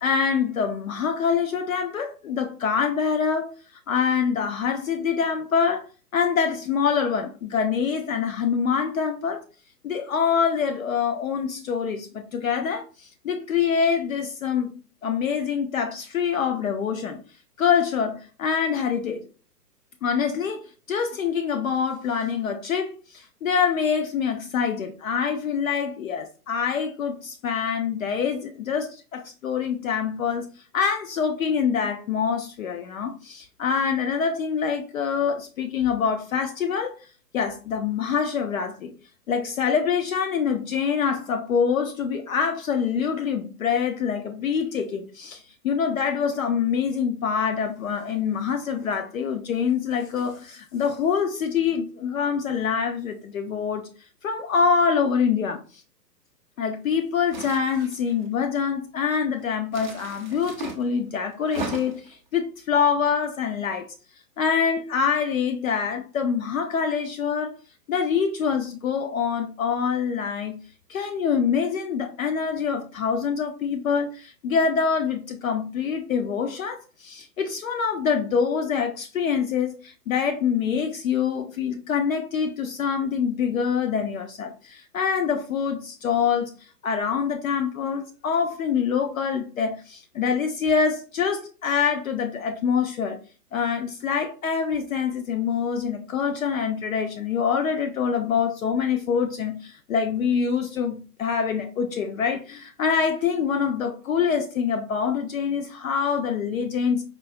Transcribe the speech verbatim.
and the Mahakaleshwar temple, the Kal Bhairav, and the Har Siddhi temple, and that smaller one, Ganesh and Hanuman temples. They all their uh, own stories, but together they create this um, amazing tapestry of devotion, culture, and heritage. Honestly, just thinking about planning a trip there makes me excited. I feel like, yes, I could spend days just exploring temples and soaking in the atmosphere, you know. And another thing, like uh, speaking about festival, yes, the Mahashivratri, like celebration in a Jain are supposed to be absolutely breath like a breathtaking. You know that was the amazing part of uh, in Mahasivratri. Jains like uh, the whole city comes alive with devotees from all over India. Like people chant, sing bhajans, and the temples are beautifully decorated with flowers and lights. And I read that the Mahakaleshwar, the rituals go on all night. Can you imagine the energy of thousands of people gathered with complete devotions? It's one of the those experiences that makes you feel connected to something bigger than yourself. And the food stalls around the temples offering local de- delicious just add to the atmosphere. And it's like every sense is immersed in a culture and tradition. You already told about so many foods in like we used to have in Ujjain, right? And I think one of the coolest thing about Ujjain is how the legends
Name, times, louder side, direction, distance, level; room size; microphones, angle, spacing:
voice 1, 0.0-3.5 3.9-5.9 6.1-9.4 9.8-14.7 15.0-17.2 17.6-19.2 20.0-20.6 20.9-30.5 30.7-37.0 37.3-38.9 39.3-53.9 54.2-55.6 56.6-63.9 64.4-67.5 67.9-70.6 70.9-86.5 86.8-93.2 93.5-107.0, left 6 dB, 55° left, 0.5 m, -25 dB
sound 1, 57.3-58.2 59.7-60.8 61.4-62.1, right 4 dB, 35° right, 0.4 m, -36 dB
4.4 x 2.0 x 2.6 m
figure-of-eight pair, 130°, 49 cm